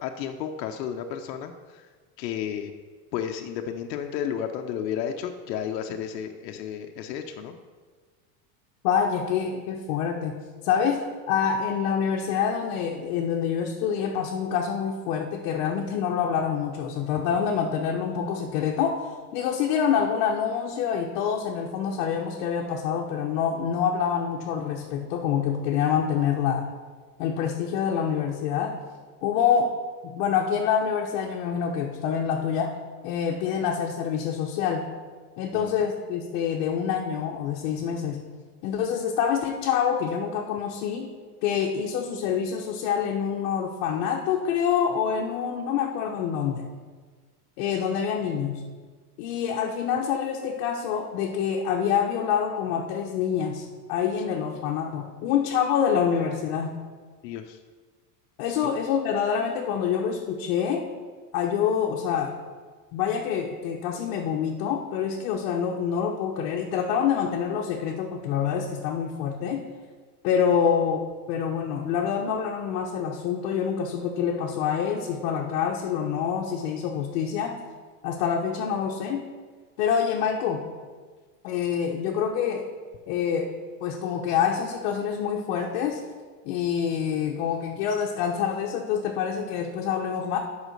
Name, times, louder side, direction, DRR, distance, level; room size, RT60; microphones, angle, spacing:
voice 1, 0.0-1.9 2.2-2.7 3.1-7.6 35.5-35.9 57.2-57.6 58.5-58.7, left 8 dB, 85° left, 4 dB, 0.8 m, -32 dB
voice 2, 8.8-10.4 10.6-26.6 27.2-28.8 29.2-29.7 30.0-32.8 33.0-34.9 35.4-38.2 38.6-41.1 41.4-46.7 47.6-48.6 49.2-56.7 58.4-60.8 61.3-62.3 62.9-69.6 70.2-77.6 78.0-79.2 79.8-80.6 81.4-82.7 83.1-83.5 83.8-86.0 86.4-90.4, left 7 dB, 55° left, 1 dB, 0.9 m, -26 dB
8.2 x 5.0 x 6.3 m, 1.5 s
supercardioid pair, 155°, 48 cm